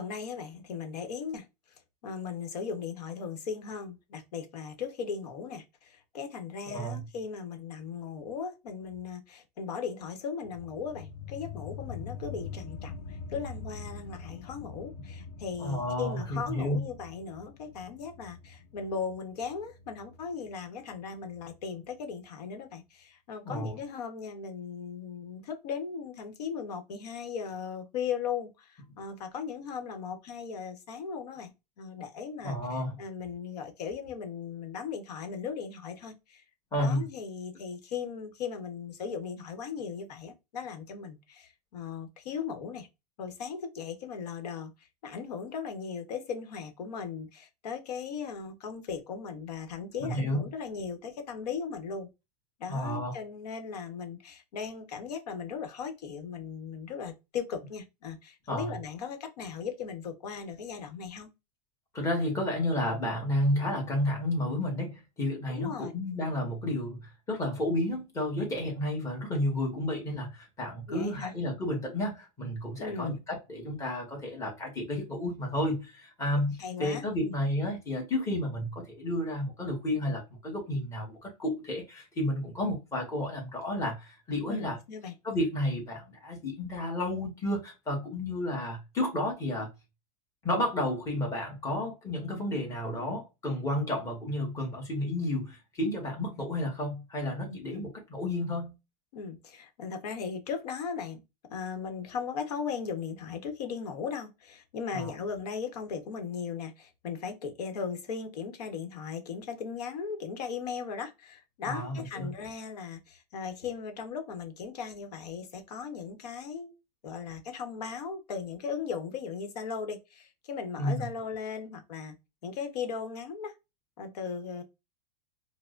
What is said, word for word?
Gần đây á bạn, thì mình để ý nha, ờ, mình sử dụng điện thoại thường xuyên hơn, đặc biệt là trước khi đi ngủ nè. Cái thành ra á, Rồi, khi mà mình nằm ngủ á, mình mình, à, mình bỏ điện thoại xuống mình nằm ngủ á bạn, cái giấc ngủ của mình nó cứ bị trằn trọc, cứ lăn qua lăn lại khó ngủ. Thì khi mà ờ, mình khó ngủ hiểu, như vậy nữa, cái cảm giác là mình buồn, mình chán á, mình hổng có gì làm, cái thành ra mình lại tìm tới cái điện thoại nữa đó bạn. Ờ, có những ồ, cái hôm nha, mình thức đến thậm chí mười một mười hai giờ khuya luôn. Ờ, và có những hôm là một hai giờ sáng luôn đó bạn, ờ, để ờ, mà, à, mình, gọi, kiểu, giống như mình mình bấm điện thoại, mình lướt điện thoại thôi. Đó, ừm, thì thì khi khi mà mình sử dụng điện thoại quá nhiều như vậy á, nó làm cho mình, ờ, thiếu ngủ nè, rồi sáng thức dậy cái mình lờ đờ, nó ảnh hưởng rất là nhiều tới sinh hoạt của mình, tới cái, ờ, công việc của mình và thậm chí mình là ảnh hiểu, hưởng rất là nhiều tới cái tâm lý của mình luôn. Đó, ờ, cho nên là mình đang cảm giác là mình rất là khó chịu, mình mình rất là tiêu cực nha. À, hông biết là ờ. bạn có cái cách nào giúp cho mình vượt qua được cái giai đoạn này hông? Thực ra thì có vẻ như là bạn đang khá là căng thẳng, nhưng mà với mình ấy, thì việc này Đúng nó rồi, cũng đang là một cái điều rất là phổ biến cho giới trẻ hiện nay và rất là nhiều người cũng bị, nên là bạn cứ vậy hả? hãy là cứ bình tĩnh nhá. Mình cũng sẽ có Ừm, những cách để chúng ta có thể là cải thiện cái giấc ngủ mà thôi. À, hay về quá. cái việc này á, thì, à, trước khi mà mình có thể đưa ra một cái lời khuyên hay là một cái góc nhìn nào một cách cụ thể, thì mình cũng có một vài câu hỏi làm rõ là liệu ấy Ừm, là sao bạn? cái việc này bạn đã diễn ra lâu chưa? Và cũng như là trước đó thì, à, nó bắt đầu khi mà bạn có cái những cái vấn đề nào đó cần quan trọng và cũng như là cần bạn suy nghĩ nhiều, khiến cho bạn mất ngủ hay là không? Hay là nó chỉ đến một cách ngẫu nhiên thôi? Ừm, ờ, thật ra thì trước đó á bạn, ờ, mình không có cái thói quen dùng điện thoại trước khi đi ngủ đâu. Nhưng mà Ờ, dạo gần đây cái công việc của mình nhiều nè, mình phải ki à, thường xuyên kiểm tra điện thoại, kiểm tra tin nhắn, kiểm tra email rồi đó. Đó, ờ, cái mình thành hiểu. ra là, ờ, khi mà trong lúc mà mình kiểm tra như vậy sẽ có những cái, gọi là, cái thông báo từ những cái ứng dụng, ví dụ như Zalo đi, cái mình mở Ừm, Zalo lên hoặc là những cái video ngắn đó, ờ, từ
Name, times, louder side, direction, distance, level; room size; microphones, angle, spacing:
voice 1, 0.0-1.4 2.0-36.4 36.8-42.9 43.2-52.1 52.6-61.3 65.5-65.9 70.9-71.3 72.8-73.2 76.6-77.4 84.4-85.1 97.5-97.8 99.1-101.2 101.5-116.7 117.0-122.1 122.4-123.5 124.0-124.6, left 6 dB, 70° left, 1.1 m, -38 dB
voice 2, 6.7-7.0 15.6-16.8 23.4-23.8 32.4-33.0 36.7-37.1 50.0-50.4 52.7-53.1 58.5-58.7 61.9-84.8 85.2-89.7 90.4-98.7 104.9-105.1 111.7-112.3 120.8-121.1, left 1 dB, 15° left, 1.4 m, -31 dB
sound 1, 10.6-21.7, left 5 dB, 50° left, 0.5 m, -44 dB
4.7 x 2.2 x 2.5 m
supercardioid pair, 145°, 21 cm